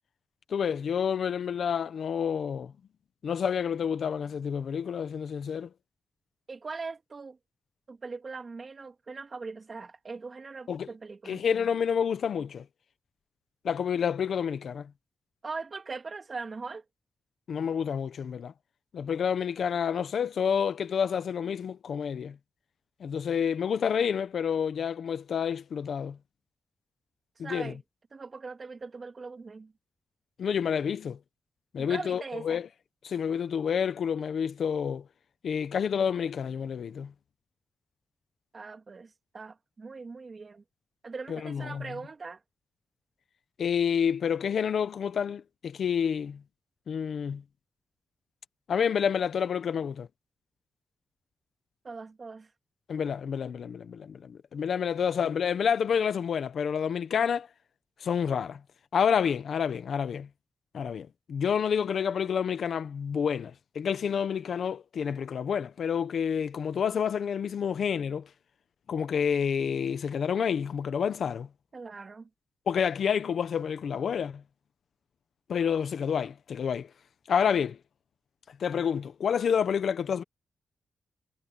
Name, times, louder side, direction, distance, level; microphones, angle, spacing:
voice 1, 0.5-2.7 3.2-5.7 10.7-10.9 11.2-12.6 13.6-14.9 17.5-18.5 18.9-22.4 23.0-26.2 27.4-27.7 30.4-31.2 31.7-32.6 33.0-35.0 35.4-37.1 41.3-41.9 43.6-46.4 46.9-47.4 48.7-50.1 52.9-57.5 58.0-58.6 58.9-60.3 60.7-68.3 68.9-71.5 72.7-74.4 75.5-76.9 77.3-77.8 78.6-80.2, left 7 dB, 70° left, 1.1 m, -29 dB
voice 2, 6.5-7.4 7.9-11.4 15.4-16.8 27.4-27.8 28.1-29.7 31.8-32.6 38.5-40.6 41.0-42.4 51.8-52.5 71.7-72.3, right 4 dB, 40° right, 2.5 m, -40 dB
wide cardioid pair, 110°, 0 cm